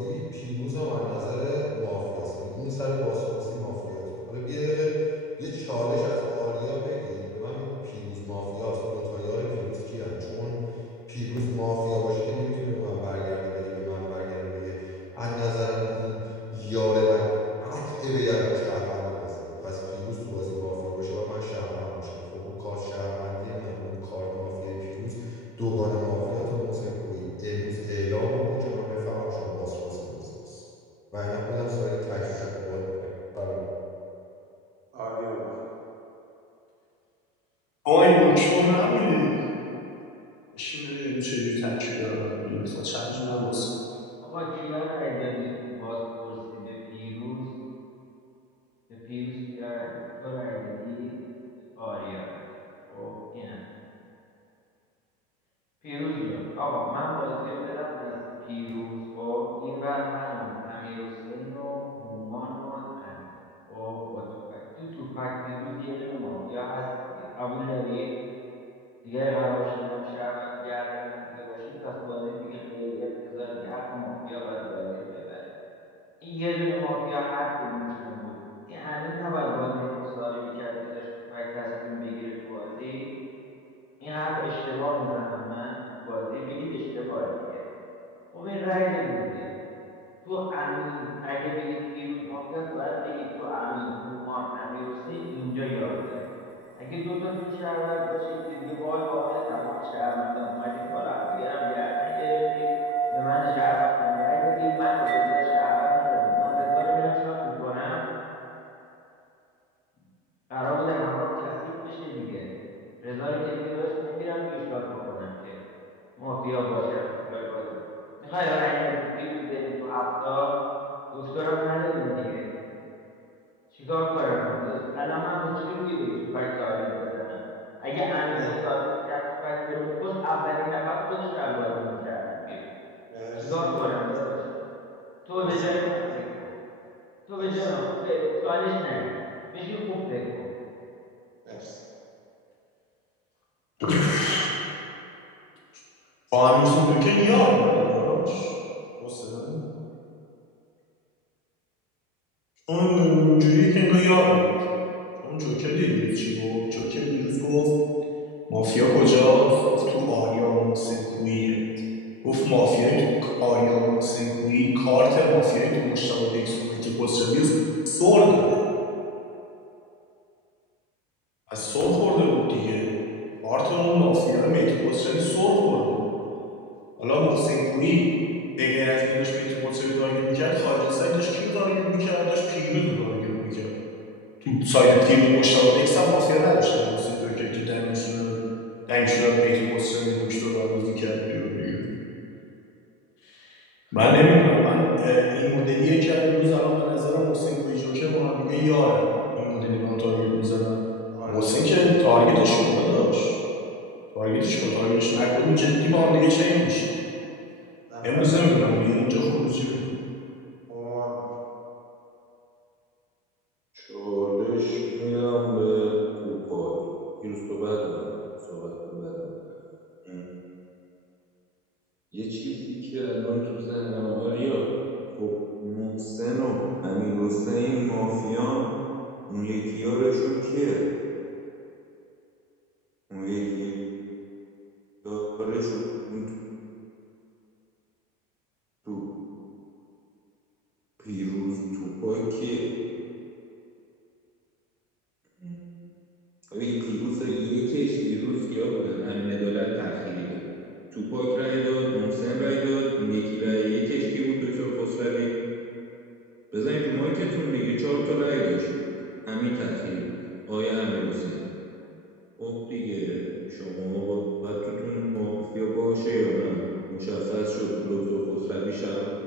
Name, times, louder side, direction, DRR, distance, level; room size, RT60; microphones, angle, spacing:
voice 1, 0.0-4.9 5.4-10.8 11.1-17.2 17.6-30.6 31.1-32.8 33.3-33.6, left 1 dB, 15° left, -7 dB, 0.9 m, -30 dB
voice 2, 32.1-32.4 34.9-35.7 128.3-128.5 133.1-134.0 135.4-135.8 137.4-137.5 141.4-141.8 200.4-200.5 201.1-201.5 207.9-208.5 210.7-211.4, right 1 dB, 50° right, -4 dB, 0.9 m, -34 dB
voice 3, 37.8-39.3 40.5-43.7 143.8-144.5 146.3-148.5 149.0-149.6 152.7-154.5 155.2-157.7 158.5-161.6 162.2-163.0 163.2-167.5 167.9-168.6 171.5-172.9 173.4-176.0 177.0-178.1 178.6-183.7 184.4-188.3 188.9-191.8 193.9-199.1 199.4-200.8 201.3-203.4 204.1-206.9 208.0-209.8, left 1 dB, 70° left, -3 dB, 0.8 m, -21 dB
voice 4, 44.2-47.5 48.9-51.1 51.8-52.4 52.9-53.6 55.8-58.1 58.4-63.3 63.7-64.2 64.5-68.1 69.0-75.5 76.2-78.3 78.7-83.1 84.0-87.6 88.3-89.4 90.2-96.2 96.8-102.7 103.1-108.0 110.5-112.4 113.0-115.5 116.2-117.8 118.2-120.5 121.1-122.4 123.7-127.4 127.8-132.7 133.4-134.4 135.3-136.5 137.3-139.1 139.5-140.4, left 1 dB, 45° left, -6 dB, 1.1 m, -31 dB
sound 1, 98.5-106.9, right 2 dB, 75° right, 0.5 m, -27 dB
voice 5, 213.7-216.0 216.2-216.7 217.2-218.1 218.5-219.3 220.0-220.2 222.1-224.7 225.2-225.3 225.6-228.7 229.3-230.8 233.1-233.8 235.0-236.2 238.9-239.0 241.0-242.7 245.4-245.6 246.5-250.4 250.9-255.3 256.5-258.7 259.3-260.1 260.5-261.4 262.4-266.6 266.9-269.1, right 1 dB, 10° right, -6 dB, 0.6 m, -27 dB
3.2 x 3.1 x 2.9 m, 2.7 s
supercardioid pair, 100°, 21 cm